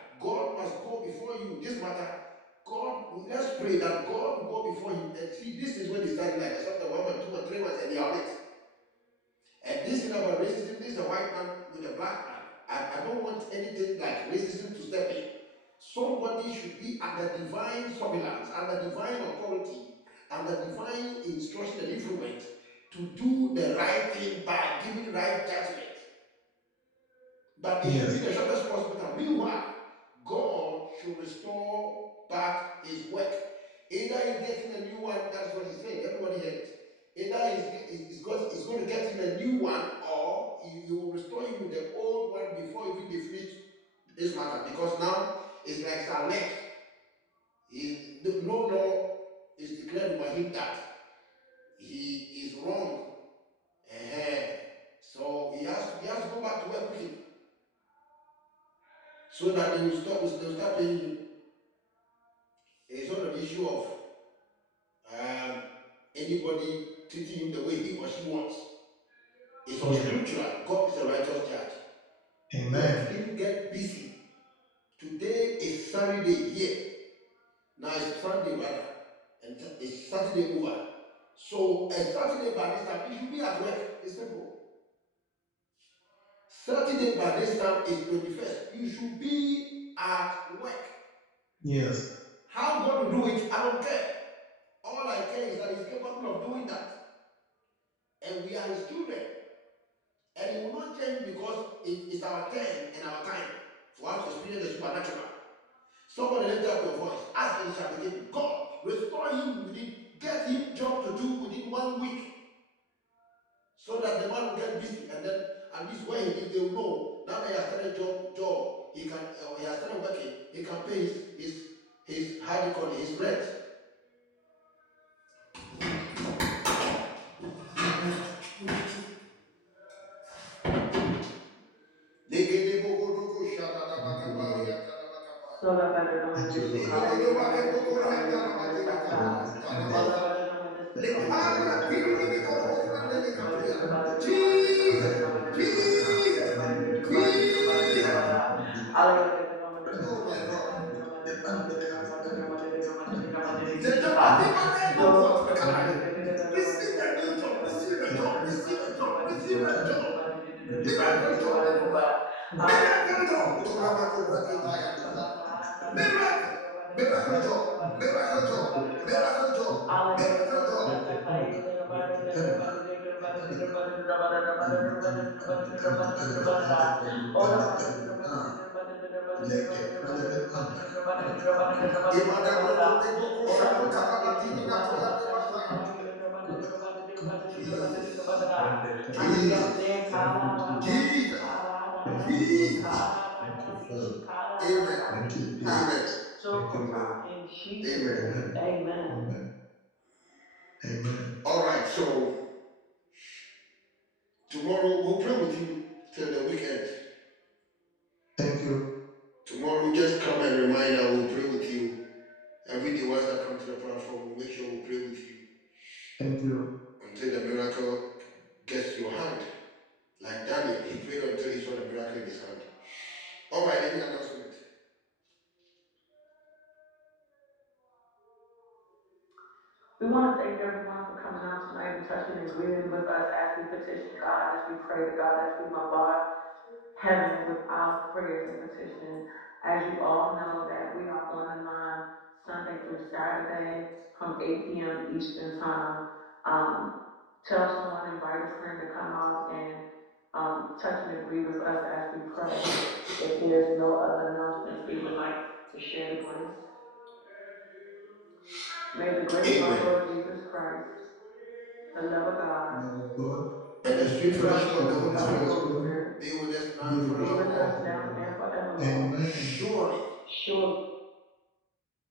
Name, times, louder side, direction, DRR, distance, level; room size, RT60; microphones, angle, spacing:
voice 1, 0.1-2.1 2.7-8.2 9.6-12.4 12.7-15.3 15.8-19.9 20.3-22.4 22.6-25.9 27.6-29.7 30.2-31.9 32.3-32.5 32.8-33.4 33.9-36.6 37.2-43.4 44.2-45.2 45.6-46.4 47.7-49.0 49.6-50.7 51.8-53.0 53.9-54.6 55.0-57.1 58.9-61.1 62.9-63.9 65.0-65.6 66.1-66.8 67.1-68.6 69.3-71.8 72.7-74.1 75.0-76.7 77.8-78.9 79.4-80.8 81.4-84.4 86.5-89.6 90.0-90.7 92.5-94.1 94.8-96.8 98.2-99.2 100.4-103.5 104.0-105.3 106.1-112.2 113.8-115.4 115.7-118.6 118.9-121.6 122.1-123.5 125.3-126.9 127.4-129.0 129.7-131.2 132.3-135.6 136.7-140.3 141.0-143.8 144.2-145.1 145.5-146.5 147.1-148.2 150.0-150.7 153.8-155.3 155.5-155.9 156.5-160.1 160.8-162.0 162.6-165.3 165.8-166.6 166.9-167.6 167.9-168.7 169.0-169.8 170.1-170.9 182.1-185.7 187.5-188.0 189.1-189.7 190.8-191.5 192.2-193.0 194.6-195.0 195.7-196.0 197.8-198.3 200.5-200.6 201.0-202.3 203.1-203.4 204.5-207.0 209.5-215.4 215.8-216.1 217.0-218.0 218.7-219.5 220.2-224.5 226.4-226.8 231.3-231.4 231.7-231.8 234.1-234.2 236.6-236.9 237.8-238.0 238.5-238.6 242.7-243.0 248.5-248.6 251.4-251.7 252.5-253.2 254.5-254.6 255.0-255.3 256.1-258.1 258.4-260.1 260.9-262.3 262.6-265.5 266.2-267.7 269.2-270.0, right 1 dB, 35° right, -10 dB, 1.1 m, -31 dB
voice 2, 72.5-73.0 91.6-92.0 134.0-134.7 136.4-137.0 139.1-140.0 141.4-142.5 142.9-143.0 143.3-144.0 144.9-146.1 146.5-147.2 147.9-148.8 149.9-151.0 151.2-152.4 153.1-153.6 154.3-154.4 155.6-156.3 158.1-158.5 159.3-160.0 160.7-160.8 161.1-161.2 162.5-162.6 164.6-164.7 165.0-165.2 165.9-166.0 167.3-167.4 167.8-167.9 168.4-168.6 169.7-169.8 170.8-171.0 171.3-171.5 171.9-172.0 172.3-172.8 173.4-173.6 174.6-177.5 177.9-178.6 179.4-180.8 181.2-181.3 184.5-184.6 186.5-186.6 187.2-187.3 187.6-187.7 188.6-189.6 190.1-190.8 192.0-192.7 193.4-194.2 195.1-195.8 196.5-197.1 198.1-198.6 199.1-199.5 200.8-201.3 208.4-208.8 216.2-216.7 262.7-263.4 264.1-264.5 264.8-265.9 266.8-267.3 267.6-268.3 268.8-269.6, right 1 dB, 25° left, -5 dB, 0.5 m, -34 dB
voice 3, 135.6-140.8 141.1-143.1 143.4-154.7 155.0-157.9 158.1-163.4 163.7-167.5 167.8-168.0 168.2-168.3 168.9-169.4 169.9-183.0 183.4-185.4 185.7-192.5 192.8-195.8 196.4-199.2 230.0-236.2 237.0-242.0 242.4-243.8 244.1-246.9 247.4-249.8 250.3-252.6 253.2-255.3 255.7-256.5 258.9-260.8 261.9-262.8 263.9-266.1 267.2-269.1 270.3-270.7, right 1 dB, 70° left, -7 dB, 1.1 m, -30 dB
2.8 x 2.3 x 2.3 m, 1.1 s
head